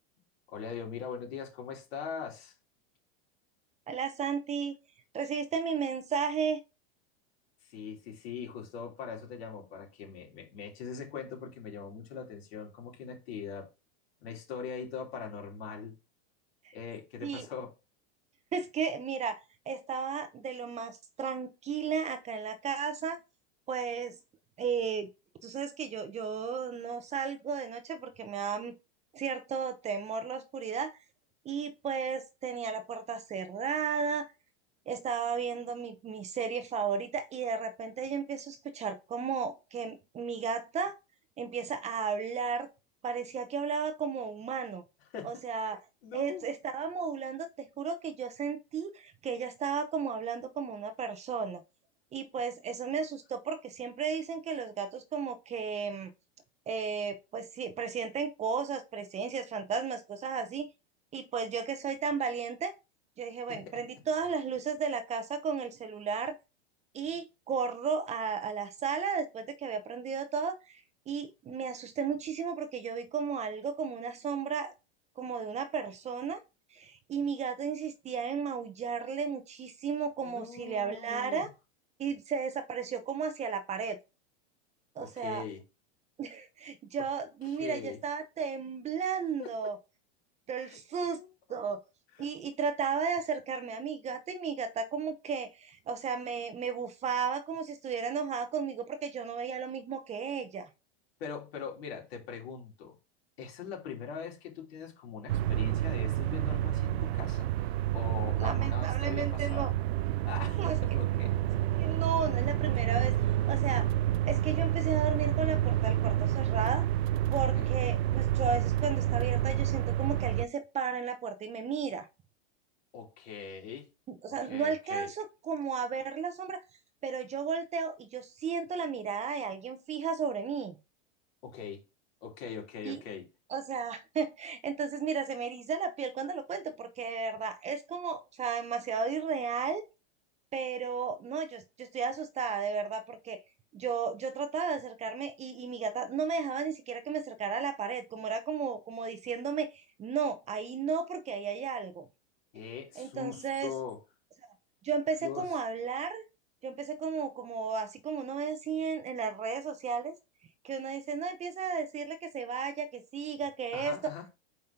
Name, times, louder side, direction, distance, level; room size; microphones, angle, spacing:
voice 1, 0.5-2.5 7.7-13.7 14.2-15.9 16.7-17.7 45.1-45.4 46.0-46.4 63.5-63.8 80.2-81.5 85.0-85.6 87.6-88.0 89.4-89.5 90.6-91.6 92.2-92.3 101.2-103.0 103.4-107.5 107.9-109.7 110.2-111.3 117.6-117.7 122.9-123.9 124.5-125.1 131.4-131.8 132.2-133.3 152.5-154.0 155.2-155.4 163.7-164.2, left 7 dB, 75° left, 3.1 m, -41 dB
voice 2, 3.9-4.8 5.1-6.6 16.6-16.7 17.2-17.5 18.5-19.4 19.7-23.2 23.7-24.1 24.6-25.1 25.4-28.7 29.1-31.0 31.4-34.3 34.9-40.9 41.4-42.7 43.0-44.8 45.2-45.8 46.1-51.6 52.1-56.1 56.7-60.7 61.1-62.7 63.2-66.4 66.9-70.8 71.1-74.7 75.2-76.4 76.7-81.5 82.0-84.0 85.0-85.4 86.2-89.8 90.5-91.2 91.5-91.8 92.2-100.7 108.4-109.7 110.6-110.8 111.8-113.9 114.3-116.8 117.3-122.1 124.1-126.6 127.0-130.8 132.8-133.0 133.5-139.8 140.5-143.4 143.7-149.7 150.0-152.1 153.0-153.7 154.8-156.2 156.6-160.1 160.6-164.0, right 6 dB, 20° right, 0.8 m, -34 dB
sound 1, 105.3-120.5, right 13 dB, 85° right, 0.5 m, -29 dB
5.2 x 4.2 x 5.7 m
supercardioid pair, 140°, 31 cm